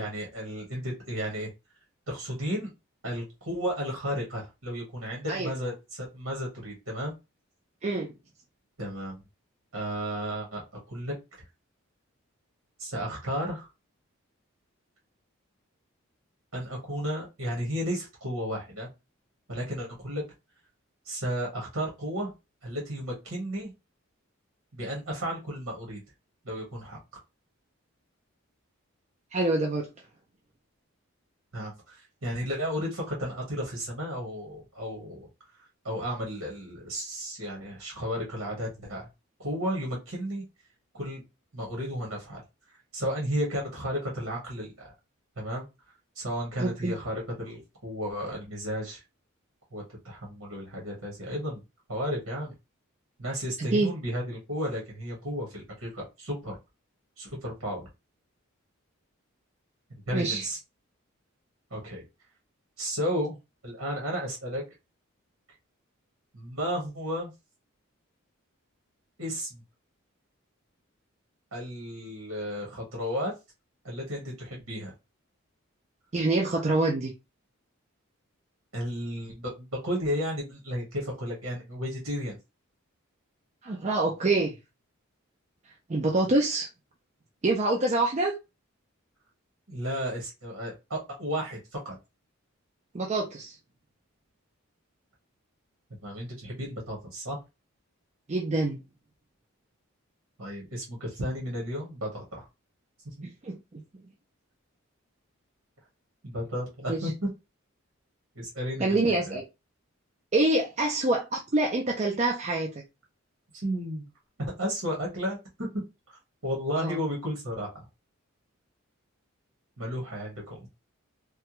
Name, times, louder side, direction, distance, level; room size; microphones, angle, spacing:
voice 1, 0.0-1.5 2.1-2.7 3.0-7.1 8.8-9.2 9.7-10.6 10.9-11.1 12.8-13.7 16.5-18.9 19.5-20.2 21.0-22.3 22.6-23.7 24.7-26.0 26.4-27.0 31.5-35.3 35.6-39.1 39.4-40.4 40.9-41.2 41.5-42.4 42.9-44.9 45.4-45.6 46.1-49.0 49.7-51.6 51.9-52.5 53.2-56.6 57.2-57.9 60.1-60.6 61.7-62.0 62.8-63.4 63.6-64.6 66.3-67.3 69.2-69.6 71.5-73.3 73.8-74.9 78.7-82.4 89.7-92.0 96.0-97.4 100.4-102.5 103.0-103.3 106.2-107.3 108.3-109.4 113.5-114.1 114.4-115.8 116.1-117.8 119.8-120.7, equal, 90° right, 1.4 m, -33 dB
voice 2, 7.8-8.1 29.3-29.9 46.6-46.9 53.7-53.9 60.1-60.4 76.1-77.1 83.6-84.6 85.9-86.7 87.4-88.3 92.9-93.6 98.3-98.8 103.2-103.8 106.9-107.0 108.8-109.4 110.3-112.7 116.8-117.0, right 2 dB, 30° right, 0.4 m, -26 dB
3.3 x 2.3 x 2.9 m
head